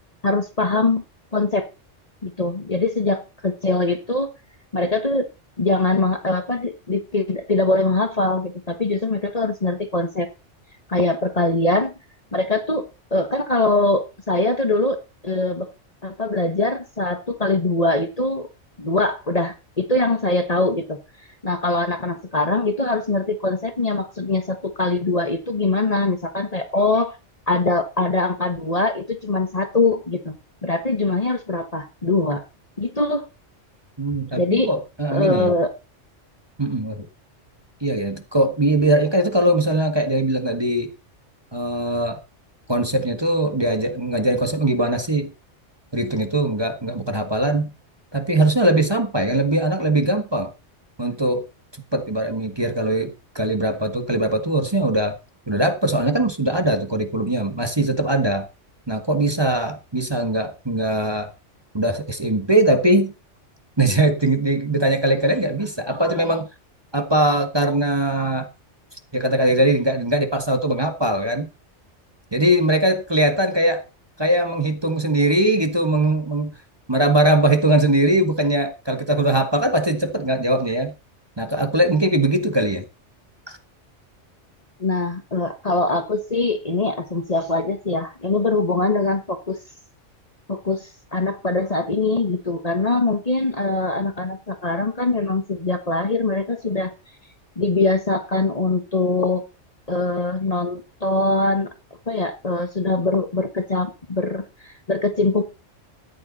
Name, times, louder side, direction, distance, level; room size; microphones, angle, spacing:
voice 1, 0.2-1.0 1.3-1.7 2.2-4.3 4.7-5.3 5.6-10.3 10.9-11.9 12.3-15.7 16.0-18.5 18.8-21.0 21.4-27.2 27.5-30.4 30.6-32.4 32.8-33.3 34.3-34.7 35.1-35.7 84.8-89.6 90.5-96.9 97.6-99.4 99.9-101.7 102.1-105.4, left 2 dB, 30° left, 1.4 m, -22 dB
voice 2, 34.0-35.5 36.6-37.1 37.8-40.9 41.5-42.2 42.7-45.3 45.9-47.7 48.1-50.5 51.0-51.4 51.9-55.2 55.5-58.5 58.9-61.3 61.7-63.1 63.8-66.5 66.9-68.5 69.1-71.5 72.3-73.8 74.2-76.5 76.9-80.9 81.4-82.8 83.5-83.6, right 1 dB, 20° right, 1.6 m, -21 dB
14.0 x 10.0 x 4.1 m
omnidirectional pair, 1.3 m